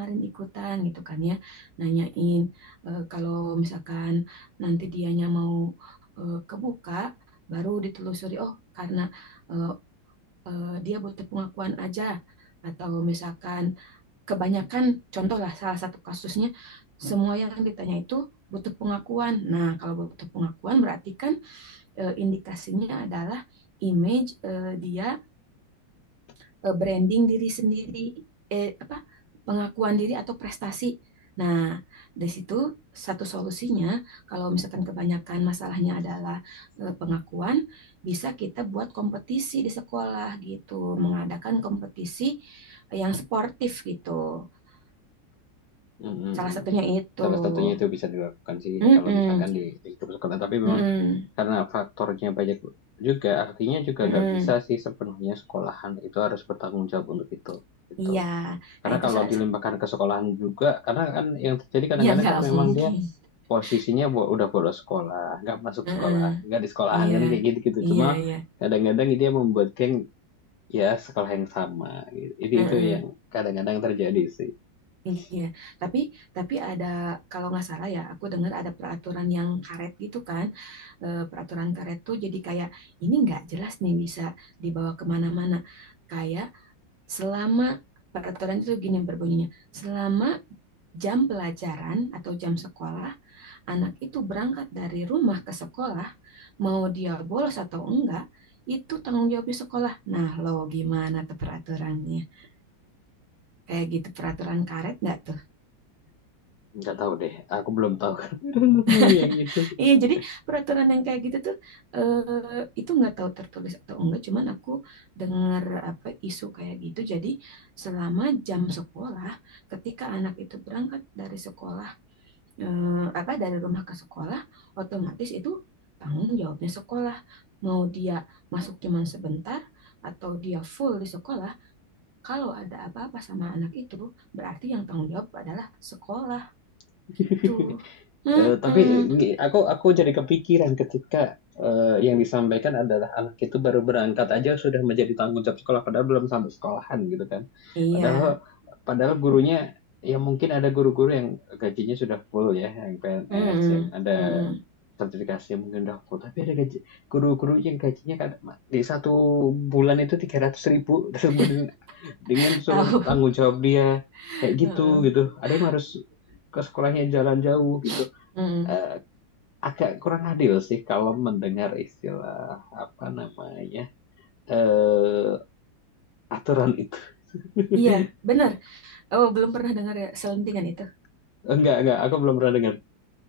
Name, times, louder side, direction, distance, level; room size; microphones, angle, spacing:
voice 1, 0.0-7.1 7.5-9.7 10.5-12.2 12.6-13.9 14.3-18.3 18.5-23.4 23.8-25.2 26.6-28.1 28.5-29.0 29.5-30.9 31.4-44.4 46.3-47.8 48.8-49.4 50.6-51.3 54.0-54.5 58.0-59.4 62.0-63.1 63.6-63.8 65.9-66.4 66.9-67.4 67.8-68.4 72.5-73.0 75.1-86.5 87.1-87.8 88.1-89.5 89.7-90.4 90.9-98.2 98.7-102.2 103.7-105.4 108.9-109.2 109.5-119.4 119.9-121.9 122.6-124.4 124.8-125.6 126.0-128.2 128.5-129.7 130.0-131.5 132.2-136.5 137.5-137.8 138.3-139.1 147.8-148.3 153.3-153.9 154.2-154.6 161.4-161.5 162.3-163.1 164.3-165.1 165.5-165.7 167.9-168.0 168.4-168.7 177.8-180.9, right 2 dB, 70° right, 1.9 m, -27 dB
voice 2, 46.0-46.6 47.2-50.8 51.4-52.7 53.0-57.6 58.1-58.2 58.8-62.9 63.5-68.2 68.6-70.1 70.7-74.5 106.7-109.7 137.2-138.0 138.4-148.4 148.9-149.7 150.0-154.5 155.0-161.7 161.9-164.0 164.4-166.0 166.5-168.1 168.7-169.0 169.6-173.9 174.5-175.4 176.3-178.1 181.4-182.8, left 8 dB, 70° left, 1.0 m, -24 dB
5.1 x 2.5 x 3.7 m
omnidirectional pair, 2.1 m